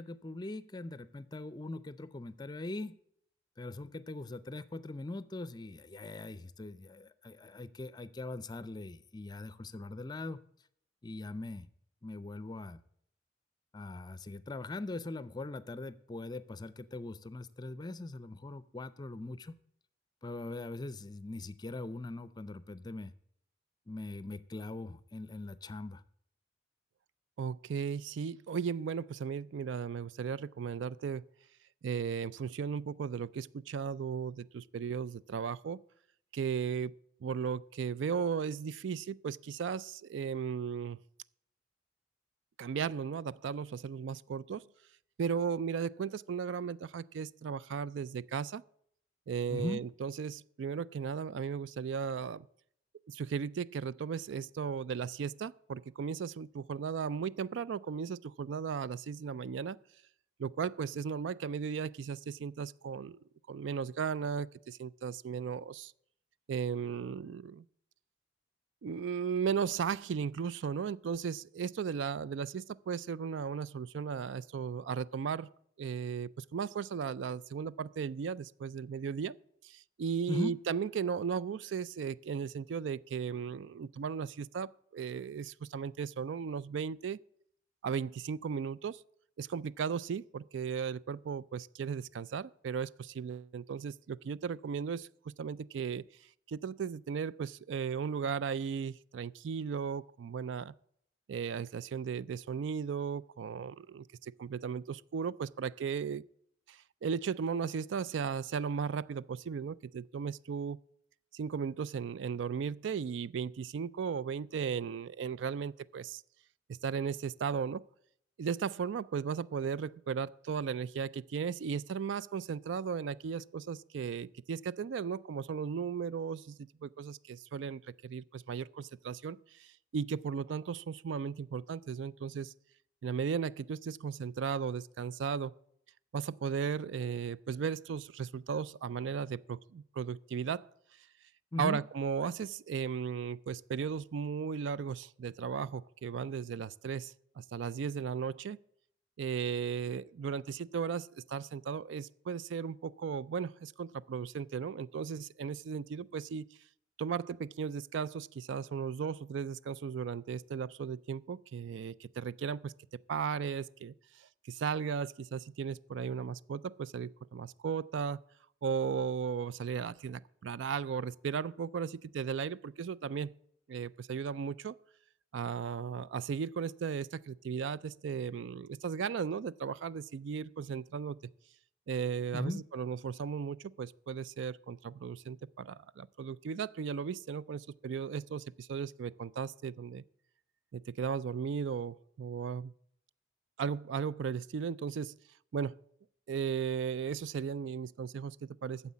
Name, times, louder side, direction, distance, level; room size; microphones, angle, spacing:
voice 1, 0.0-2.9 3.6-10.4 11.0-11.7 12.0-12.8 13.7-19.5 20.2-23.1 23.9-26.0 49.5-49.8 80.3-80.6 141.5-141.8 182.3-182.6, left 2 dB, 20° left, 0.5 m, -41 dB
voice 2, 27.4-31.2 31.8-35.8 36.3-41.0 42.6-44.6 45.2-48.6 49.3-52.5 53.1-59.8 60.4-63.2 63.5-65.9 66.5-67.6 68.8-75.5 75.8-79.3 79.6-87.2 87.8-89.0 89.4-95.1 95.4-96.0 96.5-100.7 101.3-106.2 106.7-110.8 111.3-116.2 116.7-117.8 118.4-132.5 133.0-135.5 136.1-140.6 141.6-148.6 149.2-156.5 157.0-162.7 163.1-163.9 164.2-168.2 168.6-173.3 173.7-174.8 175.3-181.2 181.9-190.0 190.7-192.7 193.6-195.1 195.5-195.8 196.3-198.8, right 6 dB, 80° right, 0.4 m, -36 dB
9.6 x 7.1 x 8.3 m
head